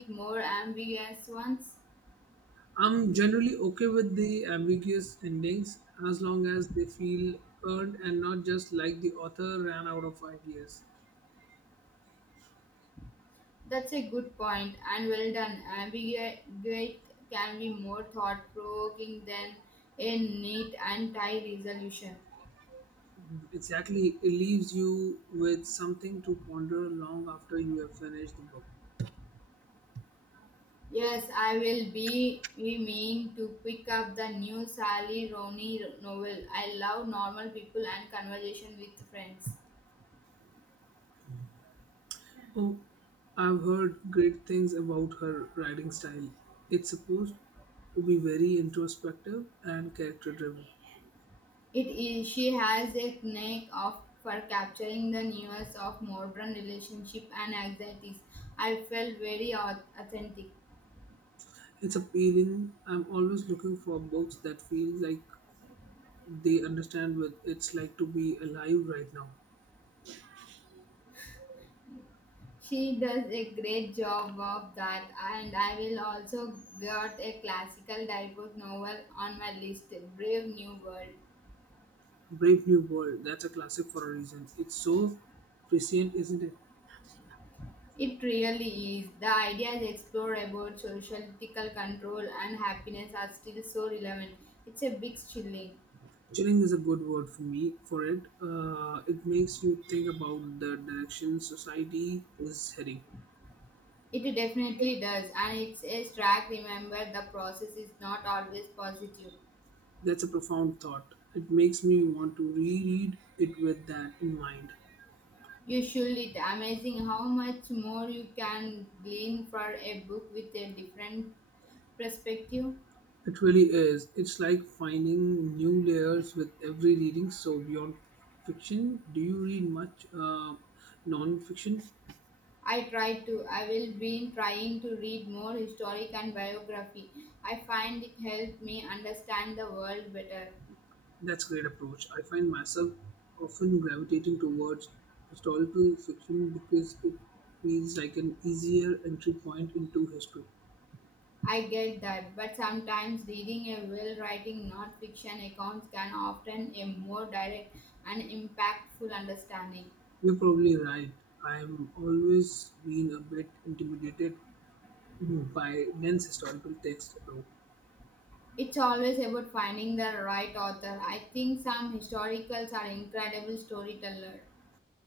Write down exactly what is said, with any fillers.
More ambiguous ones? I'm generally okay with the ambiguous endings as long as they feel earned and not just like the author ran out of ideas. That's a good point and well done. Ambiguity can be more thought provoking than a neat anti resolution. Exactly, it leaves you with something to ponder long after you have finished the book. Yes, I will be, be meaning to pick up the new Sally Rooney novel. I love normal people and conversation with friends. Oh, I've heard great things about her writing style. It's supposed to be very introspective and character driven. It is she has a knack of for capturing the nuance of modern relationship and anxieties. I felt very au- authentic. It's appealing. I'm always looking for books that feel like they understand what it's like to be alive right now. She does a great job of that, and I will also got a classical debut novel on my list, Brave New World. Brave New World, that's a classic for a reason. It's so prescient, isn't it? It really is. The ideas explored about sociological control and happiness are still so relevant. It's a big chilling. Chilling is a good word for me for it. Uh, it makes you think about the direction society is heading. It definitely does, and it's a stark remember the process is not always positive. That's a profound thought. It makes me want to reread it with that in mind. You should. It's amazing how much more you can glean for a book with a different perspective. It really is. It's like finding new layers with every reading. So, beyond fiction, do you read much uh, non fiction? I try to. I will be trying to read more historic and biography. I find it helped me understand the world better. That's a great approach. I find myself often gravitating towards historical fiction because it feels like an easier entry point into history. I get that, but sometimes reading a well-writing non-fiction accounts can often a more direct and impactful understanding. You're probably right. I'm always been a bit intimidated by dense historical text, though. It's always about finding the right author. I think some historicals are incredible storyteller.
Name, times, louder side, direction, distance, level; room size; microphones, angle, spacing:
voice 1, 0.0-1.6 6.7-6.8 13.7-16.9 17.3-19.6 20.0-22.2 30.9-39.4 51.7-53.9 54.2-58.1 58.6-60.5 71.2-71.3 71.9-72.0 72.6-81.1 88.0-94.3 94.8-95.7 104.1-109.3 115.7-121.3 122.0-122.7 132.6-137.0 137.4-140.5 151.4-157.6 158.0-158.7 159.0-159.9 168.6-174.4, equal, 10° left, 2.0 m, -35 dB
voice 2, 2.8-10.8 17.7-17.8 20.5-20.7 22.3-22.8 23.2-28.6 29.0-29.1 41.3-41.5 42.1-42.8 43.4-47.4 47.9-51.0 61.5-65.2 66.2-69.3 70.0-70.8 71.4-71.6 82.3-85.2 85.7-86.5 86.9-87.0 96.3-103.0 110.0-111.0 111.3-115.0 115.4-115.6 123.2-128.0 128.5-131.9 141.2-142.9 143.4-144.9 145.3-147.1 147.6-150.4 160.2-161.1 161.4-164.3 165.2-167.4, right 5 dB, 80° right, 0.4 m, -31 dB
9.5 x 7.7 x 5.5 m
head